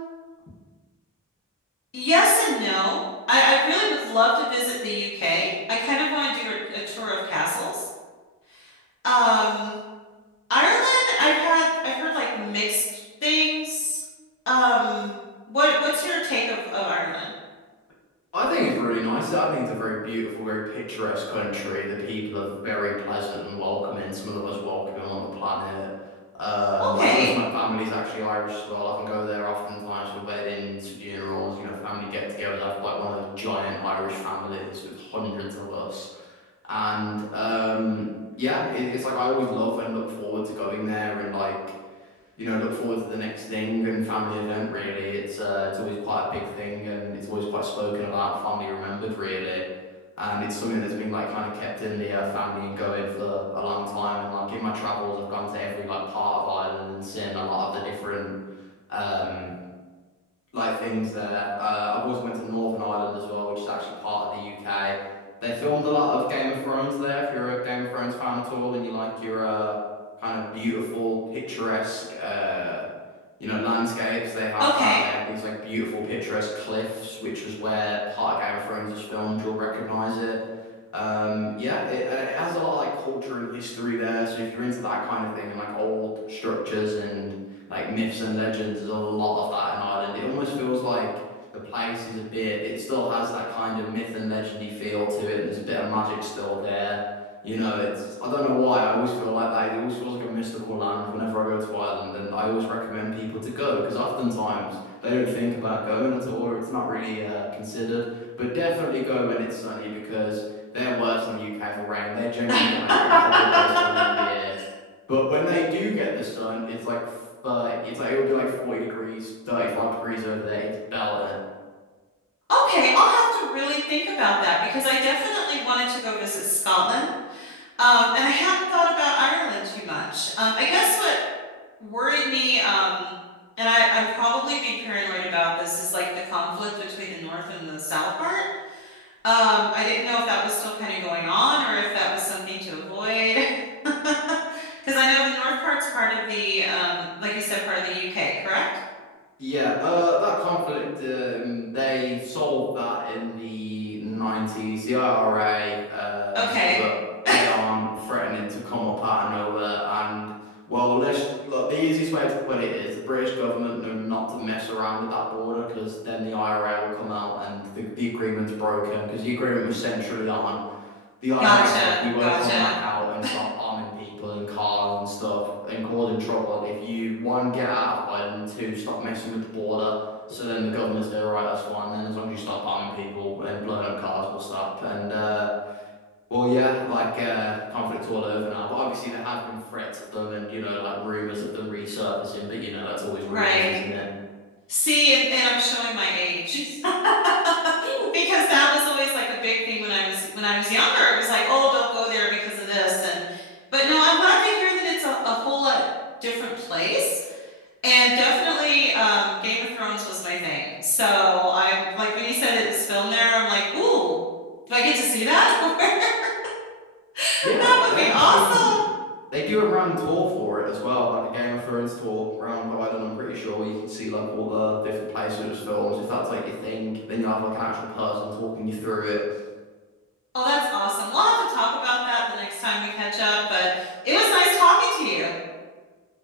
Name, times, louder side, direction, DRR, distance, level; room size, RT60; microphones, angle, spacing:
voice 1, 1.9-3.0 3.3-5.5 5.8-7.7 9.0-9.8 10.5-14.0 14.5-15.1 15.5-17.3 26.8-27.3 74.6-75.0 112.5-113.2 113.5-113.6 122.5-131.1 131.8-133.1 133.6-136.7 137.0-138.4 138.7-139.0 139.2-143.5 144.0-144.1 144.5-148.6 156.3-156.8 157.3-157.4 171.4-172.7 173.2-173.3 193.2-193.8 194.7-196.7 197.0-197.1 197.8-205.8 206.2-207.1 207.8-214.2 214.7-216.1 217.1-218.8 230.3-235.3, left 1 dB, 55° left, -6 dB, 0.4 m, -22 dB
voice 2, 18.3-25.9 26.4-36.3 36.7-38.1 38.4-41.5 42.4-49.6 50.2-58.3 58.9-59.5 60.5-64.9 65.4-69.8 70.2-72.9 73.4-80.4 80.9-87.3 87.7-91.1 91.6-97.0 97.4-110.4 110.7-114.5 115.1-117.1 117.4-121.3 149.4-156.9 157.2-160.3 160.7-170.9 171.2-179.9 180.3-185.8 186.3-194.0 217.4-218.7 219.3-229.2, left 1 dB, 80° left, -5 dB, 0.7 m, -27 dB
2.4 x 2.4 x 2.2 m, 1.3 s
head